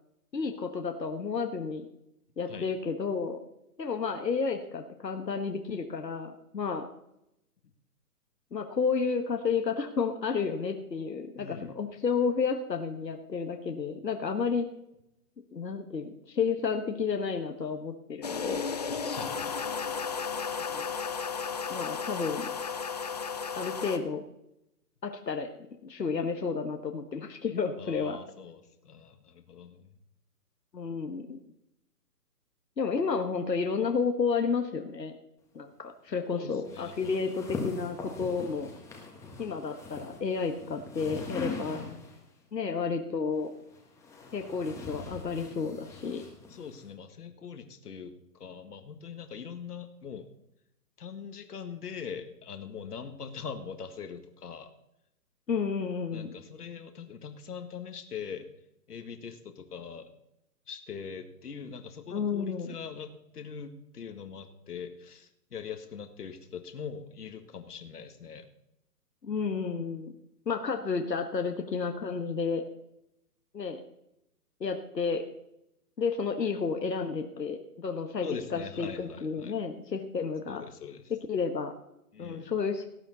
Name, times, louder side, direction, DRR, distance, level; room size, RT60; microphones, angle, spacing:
voice 1, 0.3-1.8 2.4-3.4 3.8-6.9 8.5-14.7 15.5-18.6 20.7-20.8 21.7-22.5 23.6-24.2 25.0-25.5 25.8-28.2 30.7-31.4 32.8-35.1 35.5-38.7 39.4-41.8 42.5-43.5 44.3-46.2 55.5-56.3 62.1-62.7 69.2-70.1 70.4-72.6 73.5-73.8 74.6-75.2 76.0-80.6 81.3-81.7 82.2-82.8, left 5 dB, 90° left, 5 dB, 1.5 m, -31 dB
voice 2, 11.4-11.8 18.9-19.8 27.8-29.9 36.3-37.3 41.4-41.7 46.5-50.3 51.0-54.7 56.1-58.5 58.9-60.1 60.7-68.5 78.2-79.6 80.5-81.1 82.1-82.5, left 6 dB, 70° left, 8 dB, 1.8 m, -42 dB
sound 1, 18.2-24.0, left 5 dB, 25° left, 0.5 m, -34 dB
sound 2, 36.7-42.3 43.3-46.9, left 3 dB, 5° left, 1.4 m, -42 dB
18.0 x 8.8 x 4.0 m, 0.81 s
hypercardioid pair, 140°, 48 cm